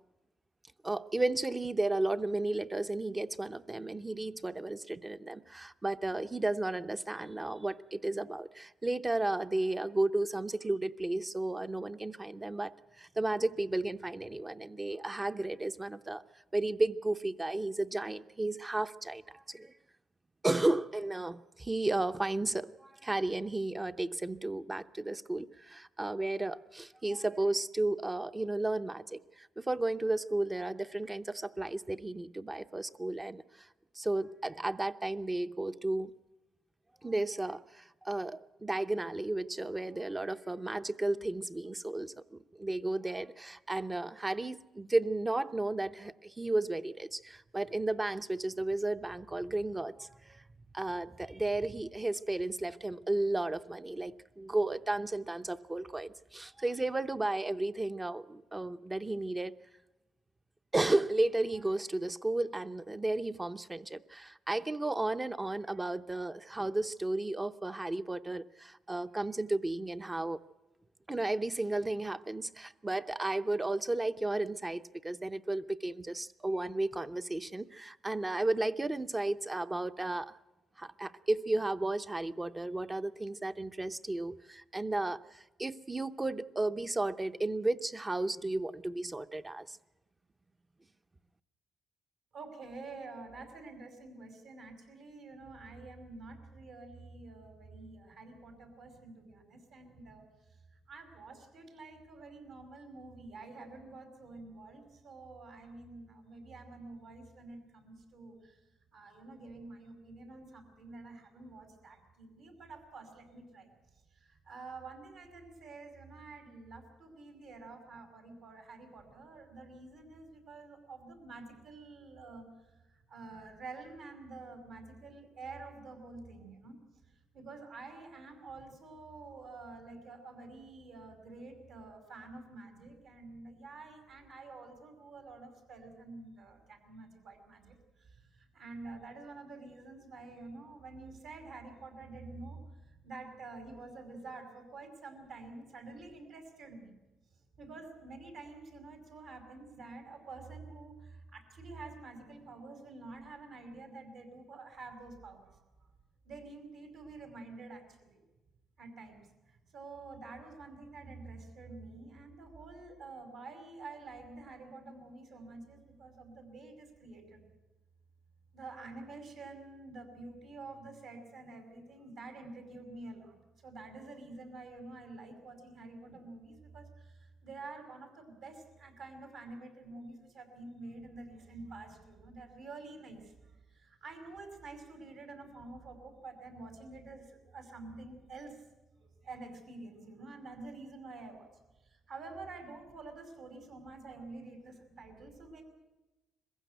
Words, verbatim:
Uh, eventually there are a lot of many letters and he gets one of them and he reads whatever is written in them, but uh, he does not understand uh, what it is about. Later uh, they uh, go to some secluded place so uh, no one can find them, but the magic people can find anyone. And they Hagrid is one of the very big goofy guy. He's a giant, he's half giant actually. And uh, he uh, finds uh, Harry and he uh, takes him to back to the school uh, where uh, he's supposed to uh, you know learn magic. Before going to the school there are different kinds of supplies that he need to buy for school. And so at, at that time they go to this uh, uh, Diagon Alley, which uh, where there are a lot of uh, magical things being sold. So they go there, and uh, Harry did not know that h- he was very rich. But in the banks, which is the wizard bank called Gringotts, uh, th- there he his parents left him a lot of money, like go tons and tons of gold coins. So he's able to buy everything uh, um, that he needed. Later he goes to the school and there he forms friendship. I can go on and on about the how the story of uh, Harry Potter uh, comes into being and how you know every single thing happens. But I would also like your insights, because then it will become just a one way conversation. And uh, I would like your insights about uh, ha- if you have watched Harry Potter, what are the things that interest you? And uh, if you could uh, be sorted, in which house do you want to be sorted as? Okay, uh, that's an interesting question. Actually, you know, I am not really a very uh, Harry Potter person, to be honest, and uh, I watched it like a very normal movie. I haven't got so involved, so I mean, uh, maybe I'm a novice when it comes to, uh, you know, giving my opinion on something that I haven't watched that deeply. But of course, let me try. Uh, one thing I can say is, you know, I'd love to be in the era of Ha- Harry Potter. Harry Potter. The reason is because of the magical uh, uh, realm and the magical air of the whole thing. You know, because I am also uh, like a, a very uh, great uh, fan of magic, and yeah, I, and I also do a lot of spells and uh, candle magic, white magic, and uh, that is one of the reasons why, you know, when you said Harry Potter didn't know that uh, he was a wizard for quite some time, it suddenly interested me. Because many times, you know, it so happens that a person who actually has magical powers will not have an idea that they do have those powers. They need, need to be reminded actually at times. So that was one thing that interested me. And the whole uh, why I liked the Harry Potter movie so much is because of the way it is created, the animation, the beauty of the sets and everything that intrigued me a lot. So that is the reason why, you know, I like watching Harry Potter movies, because they are one of the best uh, kind of animated movies which have been made in the recent past. You know, they're really nice. I know it's nice to read it in a form of a book, but then watching it is a something else, an experience, you know, and that's the reason why I watch. However, I don't follow the story so much. I only read the subtitles. So maybe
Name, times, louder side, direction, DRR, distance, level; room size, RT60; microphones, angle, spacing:
voice 1, 0.8-12.7 13.0-16.2 16.5-19.7 20.4-33.7 33.9-36.1 37.0-50.4 50.7-59.5 60.7-70.4 71.1-80.3 80.8-89.8, right 2 dB, 20° right, 10 dB, 0.7 m, -33 dB
voice 2, 92.3-100.2 100.9-108.6 108.9-113.7 114.1-126.8 127.3-146.9 147.6-155.6 156.2-158.2 158.8-167.5 168.5-188.6 189.0-191.5 191.8-195.6, right 3 dB, 70° right, 5 dB, 5.3 m, -48 dB
21.5 x 15.5 x 9.1 m, 1.1 s
cardioid pair, 90°, 0 cm